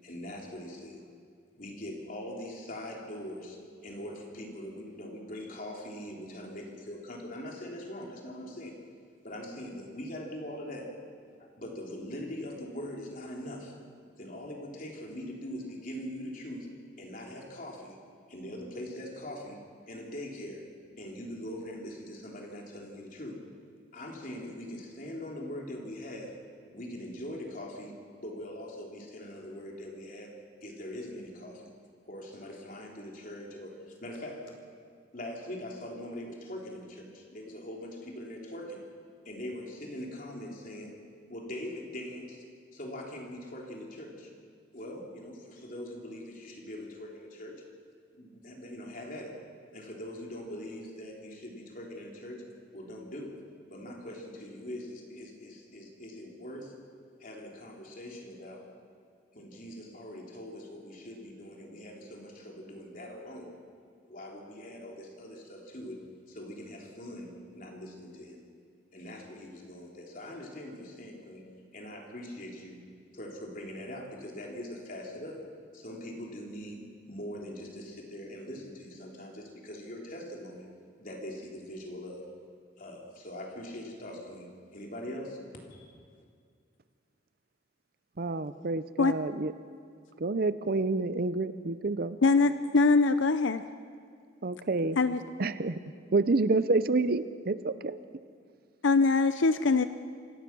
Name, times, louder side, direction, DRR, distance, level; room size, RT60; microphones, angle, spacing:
voice 1, 0.0-1.0 1.6-8.7 9.2-10.9 11.6-13.7 14.2-16.7 17.0-18.0 18.3-19.6 19.9-20.6 21.0-23.4 23.9-26.3 26.7-27.9 28.2-30.3 30.6-31.7 32.1-34.5 35.1-38.8 39.2-41.0 41.3-42.4 42.7-44.3 44.7-47.6 48.1-49.3 49.7-52.4 52.7-53.3 53.7-56.7 57.2-58.6 59.3-63.6 64.0-66.0 66.3-68.4 68.9-71.4 71.7-72.8 73.1-75.5 75.7-76.8 77.1-80.7 81.0-82.2 82.8-85.9, left 1 dB, 45° left, -1 dB, 3.6 m, -42 dB
voice 2, 88.2-89.5 90.2-92.2 94.4-95.0 95.4-95.8 96.1-98.0, right 3 dB, 50° right, 14 dB, 0.6 m, -28 dB
voice 3, 92.2-93.6 95.0-95.2 98.8-99.8, left 3 dB, 80° left, 11 dB, 0.6 m, -23 dB
26.5 x 18.0 x 6.1 m, 2.1 s
head